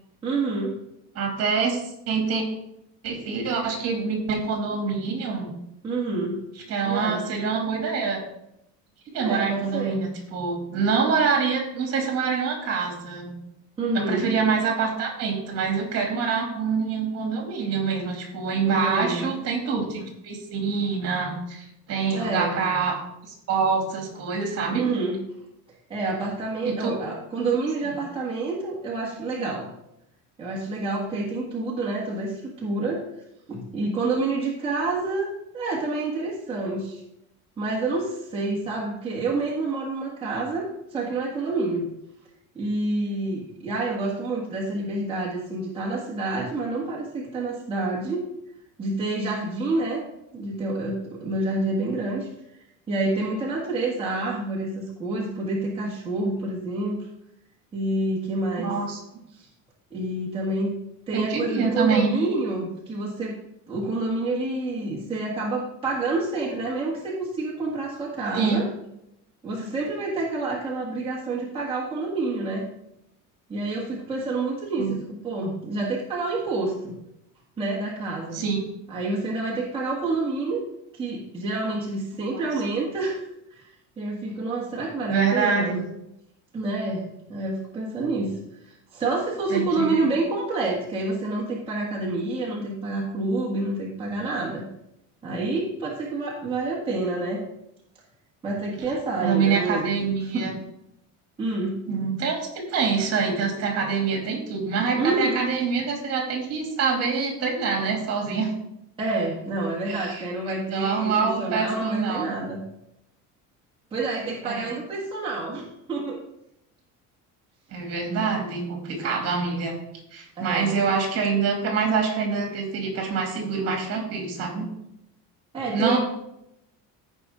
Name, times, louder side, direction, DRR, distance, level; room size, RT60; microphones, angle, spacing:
voice 1, 0.2-0.7 5.8-6.4 6.8-7.3 9.2-10.0 13.8-14.3 18.7-19.3 22.1-22.6 24.7-25.2 25.9-29.7 30.4-33.0 33.5-37.0 37.6-40.6 40.9-41.8 42.5-48.2 48.8-50.0 50.3-52.3 52.9-57.0 57.7-58.7 59.9-60.7 61.1-63.3 63.7-68.7 69.4-72.6 73.5-75.0 75.2-77.0 77.6-78.4 78.9-80.6 80.9-83.7 84.0-85.8 86.5-88.3 88.9-94.6 95.2-97.4 98.4-99.9 100.3-100.5 101.4-101.8 104.9-105.4 109.0-112.6 113.9-116.2 120.4-120.8 125.5-126.0, right 2 dB, 15° right, -5 dB, 1.6 m, -28 dB
voice 2, 1.1-2.4 3.0-5.5 6.7-8.2 9.1-13.3 13.9-23.0 23.5-24.9 26.6-26.9 27.8-27.9 58.6-59.0 61.1-62.2 68.3-68.6 74.8-75.0 78.3-78.6 82.3-82.4 85.1-85.8 89.5-90.0 98.8-98.9 99.2-100.5 101.9-108.5 109.9-112.3 114.4-114.6 117.7-119.8 120.1-124.7 125.7-126.0, right 5 dB, 45° right, 2 dB, 2.7 m, -25 dB
15.0 x 5.3 x 3.7 m, 0.81 s
cardioid pair, 170°, 35 cm